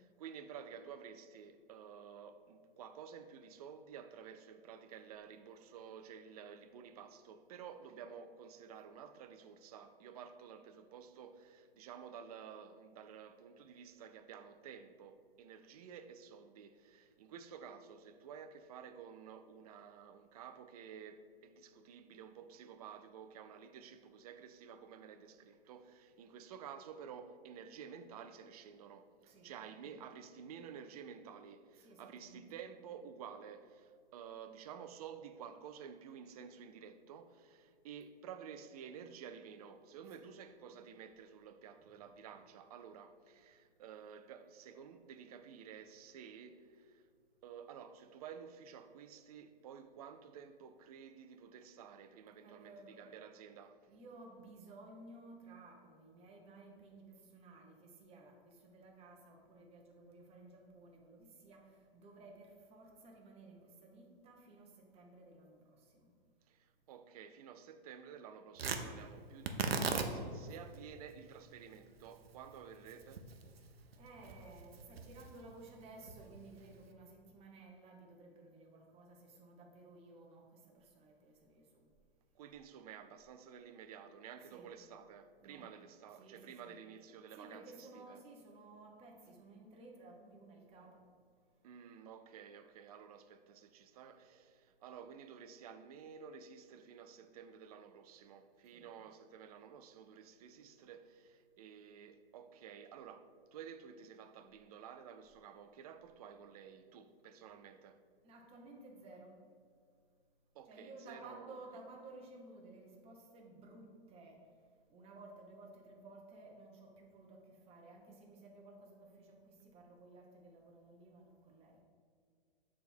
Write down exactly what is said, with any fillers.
Quindi in pratica tu avresti uh, qualcosa in più di soldi attraverso in pratica il rimborso, cioè il, il buoni pasto, però dobbiamo considerare un'altra risorsa. Io parto dal presupposto, diciamo dal, dal punto di vista che abbiamo tempo, energie e soldi. In questo caso, se tu hai a che fare con una, un capo che è discutibile, un po' psicopatico, che ha una leadership così aggressiva come me l'hai descritto, in questo caso però energie mentali se ne scendono. Sì. Cioè hai me, avresti meno energie mentali, sì, avresti tempo uguale, uh, diciamo soldi qualcosa in più in senso indiretto, e però avresti energia di meno. Secondo me tu sai che cosa devi mettere sul piatto della bilancia. Allora, uh, secondo, devi capire se... Uh, allora, se tu vai all'ufficio acquisti, poi quanto tempo credi di poter stare prima eventualmente uh, di cambiare azienda? Io ho bisogno, tra i miei vari impegni personali, che sia l'acquisto della casa oppure il viaggio che voglio fare in Giappone, quello che sia, dovrei per forza rimanere in questa ditta fino a settembre dell'anno prossimo. Ok, fino a settembre dell'anno prossimo abbiamo più di... Se avviene il trasferimento, quando avverrete? Eh, sta girando la voce adesso, quindi credo che una settimanella mi dovrebbero dire qualcosa se sono davvero io o no questa persona che deve salire su. Quindi insomma è abbastanza nell'immediato, neanche sì. Dopo l'estate, prima no. dell'estate, sì, cioè sì, prima sì. dell'inizio delle sì, vacanze estive. Sono, sì, sono a pezzi, sono in tre, tra cui uno è il capo. Mm, ok, ok, allora aspetta, se ci sta... Allora, quindi dovresti almeno resistere fino a settembre dell'anno prossimo. Fino a settembre dell'anno prossimo dovresti resistere e... Ok, allora... Tu hai detto che ti sei fatta abbindolare da questo capo, che rapporto hai con lei, tu, personalmente? Attualmente zero. Ok, cioè io zero. Da quando, da quando ho ricevuto delle risposte brutte, una volta, due volte, tre volte, non ci ho più voluto a che fare, anche se mi serve qualcosa d'ufficio acquisti, parlo con gli altri che lavorano lì, ma non con lei.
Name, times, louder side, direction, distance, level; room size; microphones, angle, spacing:
voice 1, 0.0-47.0 47.4-53.8 66.5-73.3 82.3-88.2 91.6-108.0 110.5-111.6, right 7 dB, 40° right, 0.4 m, -52 dB
voice 2, 31.7-32.4 40.2-40.3 52.4-53.0 53.9-66.1 70.6-70.7 73.9-81.7 84.4-84.7 85.4-85.7 86.1-86.8 87.3-91.1 98.6-98.9 108.2-109.4 110.6-114.4 114.9-121.8, right 2 dB, 20° right, 0.9 m, -56 dB
Tearing, 68.6-76.9, right 4 dB, 85° right, 0.7 m, -42 dB
6.6 x 3.6 x 4.3 m
hypercardioid pair, 125°, 30 cm